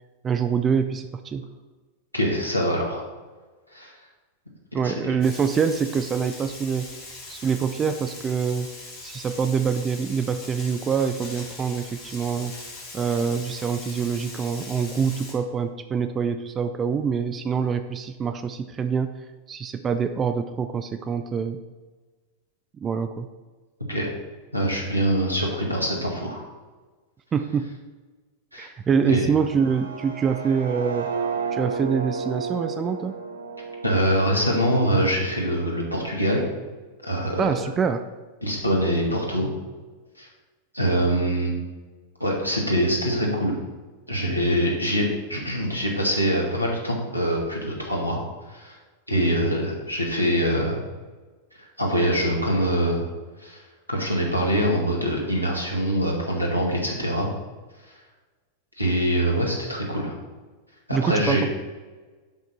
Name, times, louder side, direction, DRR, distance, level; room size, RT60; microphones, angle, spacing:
voice 1, 0.2-1.5 4.7-6.9 7.3-8.7 9.0-12.5 12.9-19.1 19.5-21.6 22.8-23.3 27.3-27.7 28.6-31.1 31.5-33.2 37.4-38.0 60.9-61.5, right 6 dB, 25° right, 9 dB, 0.5 m, -25 dB
voice 2, 2.1-3.0 3.7-3.9 4.8-5.1 23.9-24.1 24.5-26.4 28.5-28.7 29.1-29.2 33.8-36.4 37.0-37.6 38.4-39.5 40.2-40.3 40.7-41.5 42.2-43.5 44.1-48.2 48.5-48.8 49.1-50.8 51.8-53.0 53.4-53.6 53.9-57.3 58.8-60.1 60.9-61.4, equal, 90° right, -2 dB, 1.8 m, -24 dB
Frying (food), 5.2-15.3, left 2 dB, 40° left, 2.5 m, -41 dB
sound 1, 29.3-35.3, right 5 dB, 65° right, 0.9 m, -32 dB
8.3 x 6.4 x 4.2 m, 1.3 s
figure-of-eight pair, 90°, 0 cm